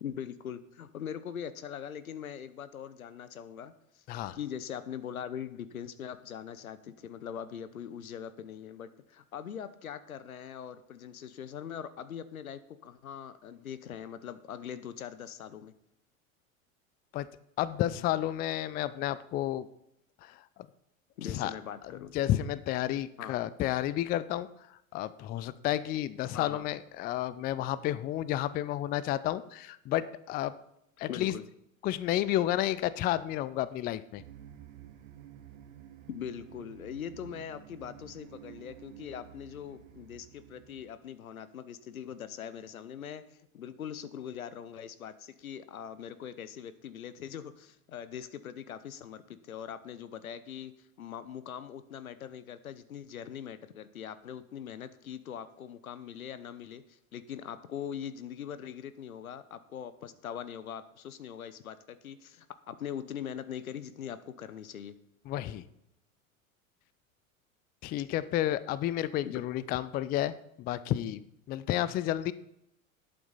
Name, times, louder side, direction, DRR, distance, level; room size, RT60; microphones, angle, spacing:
voice 1, 0.0-4.0 4.3-15.7 21.2-22.1 23.2-23.4 26.3-26.7 31.1-31.4 36.1-50.7 51.0-64.9 69.2-69.3, left 9 dB, 80° left, 14 dB, 0.8 m, -42 dB
voice 2, 17.6-19.7 20.2-20.4 21.3-21.5 22.1-24.5 24.9-30.5 31.0-31.3 31.8-34.2 65.3-65.6 67.8-72.3, left 13 dB, 25° left, 17 dB, 0.4 m, -31 dB
sound 1, 34.2-41.0, right 11 dB, 65° right, 1.1 m, -51 dB
11.5 x 8.7 x 4.0 m, 0.78 s
figure-of-eight pair, 80°, 42 cm